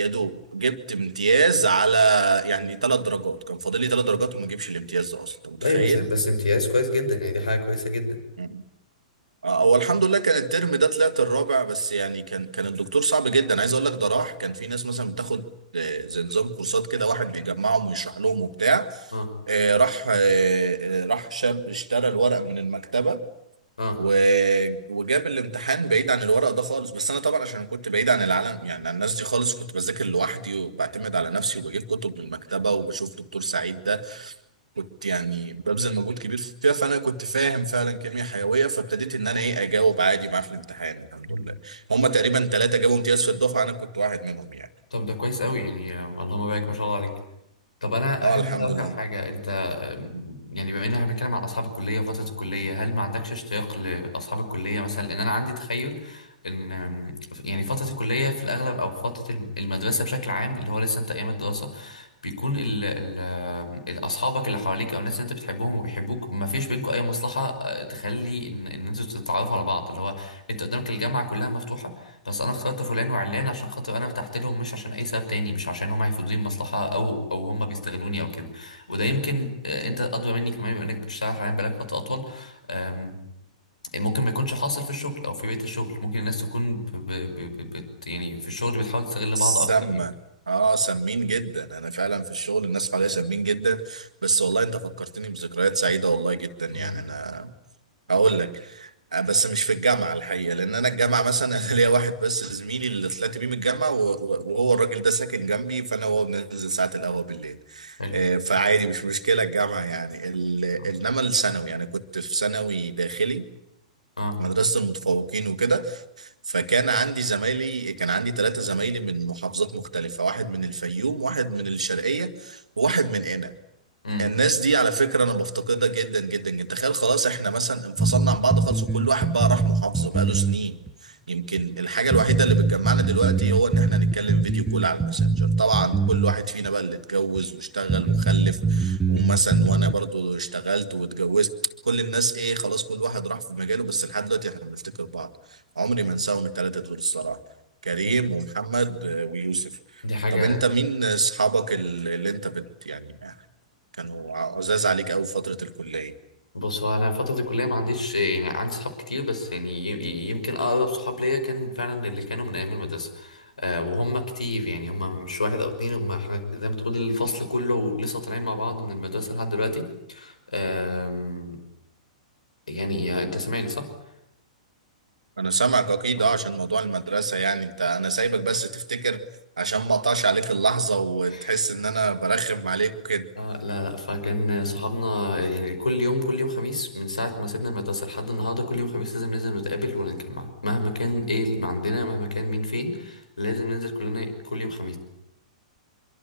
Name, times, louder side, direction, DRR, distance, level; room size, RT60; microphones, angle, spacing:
voice 1, 0.0-6.1 8.4-8.6 9.4-15.4 15.7-19.1 19.5-23.2 24.0-34.3 34.8-44.7 48.2-49.0 50.1-50.3 89.4-90.1 90.5-97.5 98.1-113.5 114.4-123.5 124.2-141.5 141.8-145.3 145.8-147.4 147.8-150.0 150.3-153.4 154.0-156.1 175.4-179.2 179.6-183.3 184.6-184.8, right 4 dB, 80° right, 9 dB, 1.8 m, -24 dB
voice 2, 5.6-8.2 19.1-19.3 23.8-24.0 41.3-41.4 44.9-47.1 47.8-83.2 83.9-90.0 96.7-97.0 108.0-108.2 110.8-110.9 114.2-114.4 124.0-124.3 148.0-148.2 150.0-150.6 156.5-171.6 172.7-173.9 176.2-176.3 181.3-181.5 183.4-195.0, left 1 dB, 80° left, 9 dB, 5.6 m, -27 dB
sound 1, 128.0-130.6 130.9-131.0 131.6-131.7 132.1-136.4 136.6-136.7 137.4-137.5 137.9-139.9, right 4 dB, 10° right, 1.0 m, -22 dB
25.0 x 24.0 x 8.7 m, 0.80 s
figure-of-eight pair, 105°, 4 cm